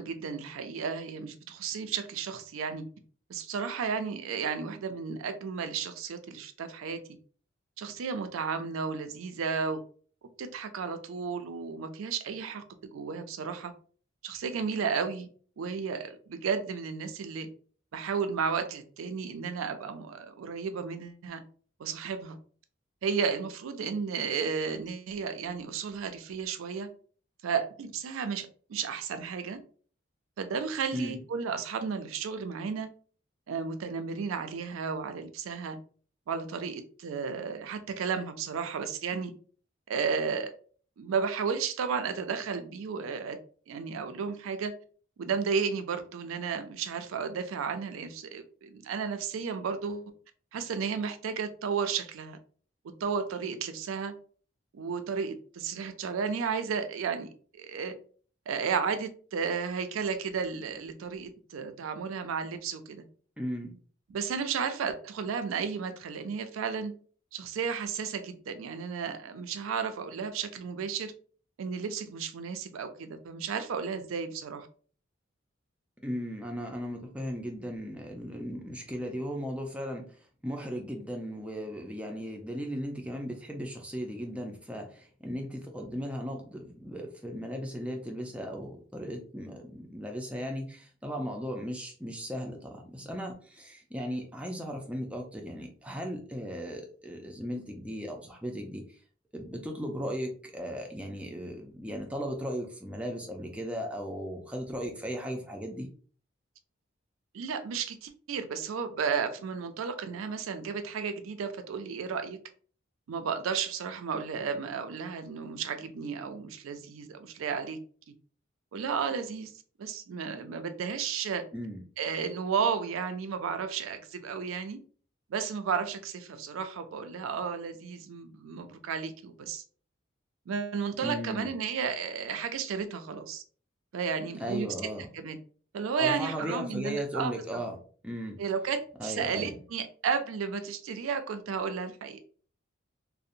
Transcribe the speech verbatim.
جدًا الحقيقة، هي مش بتخُصّني بشكل شخصي يعني، بس بصراحة يعني يعني واحدة من أجمل الشخصيات اللي شُفتها في حياتي، شخصية متعاونة ولذيذة وبتضحك على طول وما فيهاش أي حقد جواها بصراحة، شخصية جميلة أوي، وهي بجد من الناس اللي باحاول مع وقت للتاني إن أنا أبقى م قريّبة منها واصاحبها. هي المفروض إن آآ إن هي يعني أصولها ريفية شوية، فلبسها مش مش أحسن حاجة. فده مخلّي إمم. كل أصحابنا اللي في الشغل معانا آآ متنمرين عليها وعلى لبسها وعلى طريقة آه، حتى كلامها بصراحة، بس يعني آآ ما باحاولش طبعًا أتدخّل بيه وأ يعني أقول لهم حاجة، وده مضايقني برضه إن أنا مش عارفة أدافع عنها، لإن س أنا نفسيًا برضه حاسة إن هي محتاجة تطوّر شكلها وتطوّر طريقة لبسها وطريقة تسريحة شعرها، يعني هي عايزة يعني آآ آآ إعادة آه، هيكلة كده ل لطريقة تعاملها مع اللبس وكده، إمم. بس أنا مش عارفة أدخل لها من أي مدخل، لإن هي فعلًا شخصية حساسة جدًا، يعني أنا مش هاعرف أقول لها بشكل مباشر إن لبسِك مش مناسب أو كده، فمش عارفة أقول لها إزاي بصراحة. إمم، أنا أنا متفهم جدًا ال المشكلة دي، وهو موضوع فعلًا مُحرِج جدًا، ويعني دليل إن أنتِ كمان بتحبي الشخصية دي جدًا، فإن أنتِ تقدّمي لها نقد ب في الملابس اللي هي بتلبسها أو طريقة م ملابسها يعني، طبعًا موضوع مش مش سهل طبعًا. بس أنا يعني عايز أعرف منِّك أكتر يعني، هل آآ زميلتِك دي أو صاحبتِك دي بتطلب رأيِك آآ يعني آآ يعني طلبِت رأيِك في ملابس قبل كده أو خدِت رأيِك في أي حاجة في الحاجات دي؟ لأ مش كتير، بس هو ب ف من منطلق إنها مثلًا جابت حاجة جديدة فتقول لي إيه رأيِك؟ ما باقدرش بصراحة ما أقول ل ما أقول لها إنه مش عاجبني أو مش لذيذ أو مش لايق عليكِ، أقول لها آه لذيذ، بس ما ما بادّيهاش إمم. آآ إنه واو يعني، ما باعرفش أكذب أوي يعني، بس ما باعرفش أكسفها بصراحة وباقول لها آه لذيذ، م مبروك عليكِ وبس. من منطلق كمان إمم. إن هي آآ حاجة اشتريتها خلاص، فيعني أيوه ولبستها آه. كمان، فاللي هو يعني فرحانة بيها حرام إن أنا فجاية تقول آه لِك بالضبط، آه. إمم. هي لو كانت أيوه، أيوه. سألتني قبل ما تشتريها كنت هاقول لها الحقيقة.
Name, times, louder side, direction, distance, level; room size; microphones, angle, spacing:
voice 1, 0.0-2.8 3.3-7.0 7.8-9.8 10.4-12.6 12.9-13.7 14.2-15.3 15.6-17.5 17.9-21.4 21.8-22.4 23.0-26.9 27.4-29.6 30.4-32.9 33.5-35.8 36.3-39.3 39.9-40.5 41.0-43.4 43.7-44.7 45.2-50.1 50.5-52.4 53.0-54.1 54.7-57.9 58.5-63.0 64.1-66.9 67.3-71.1 71.6-74.7 107.3-112.4 113.1-117.8 118.7-119.5 119.8-121.4 122.0-124.8 125.3-129.6 130.5-133.4 133.9-135.4 135.7-137.3 138.4-142.2, right 6 dB, 85° right, 0.4 m, -33 dB
voice 2, 63.4-63.7 76.0-80.1 80.4-98.8 99.3-105.9 121.5-121.8 131.0-131.5 134.4-135.1 136.0-137.7 138.0-138.4 139.0-139.5, equal, 5° right, 0.4 m, -36 dB
2.7 x 2.0 x 2.5 m
head